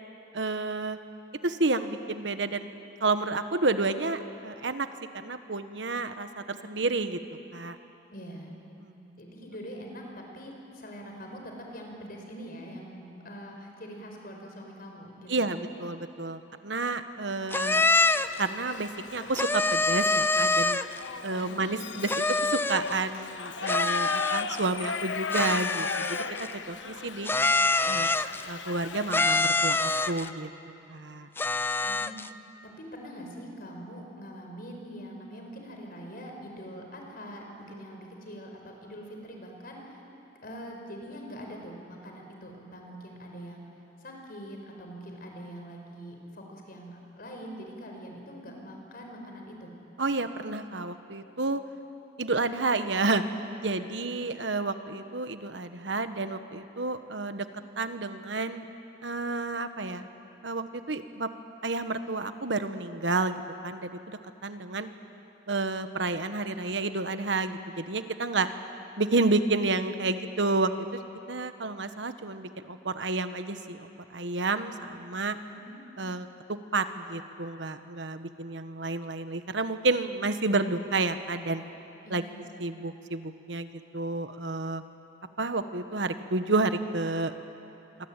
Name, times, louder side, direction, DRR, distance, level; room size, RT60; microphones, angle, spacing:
voice 1, 0.3-1.0 1.4-2.7 3.0-4.9 5.1-7.2 7.5-7.8 8.8-9.2 15.3-17.9 18.4-20.8 21.2-27.3 27.8-28.1 28.5-30.5 30.9-31.3 50.0-51.6 52.2-53.2 53.6-57.4 57.8-58.6 59.0-60.1 60.4-61.3 61.6-64.9 65.5-68.5 69.0-70.9 71.3-75.4 76.0-81.6 82.1-82.2 82.6-84.8 85.4-87.4, right 3 dB, 75° right, 9 dB, 1.3 m, -30 dB
voice 2, 8.1-8.5 9.2-15.6 31.8-32.2 32.8-40.0 40.4-43.7 44.0-49.7 75.4-75.8 82.0-82.5, equal, 55° left, 1 dB, 5.4 m, -43 dB
sound 1, 17.5-18.4 19.4-21.0 22.1-22.9 23.7-24.7 25.3-26.5 27.3-28.4 29.1-30.3 31.4-32.3, left 3 dB, 10° left, 0.5 m, -25 dB
Shout / Livestock farm animals working animals, 17.7-30.3, left 5 dB, 85° left, 1.1 m, -37 dB
26.5 x 23.0 x 9.0 m, 2.9 s
head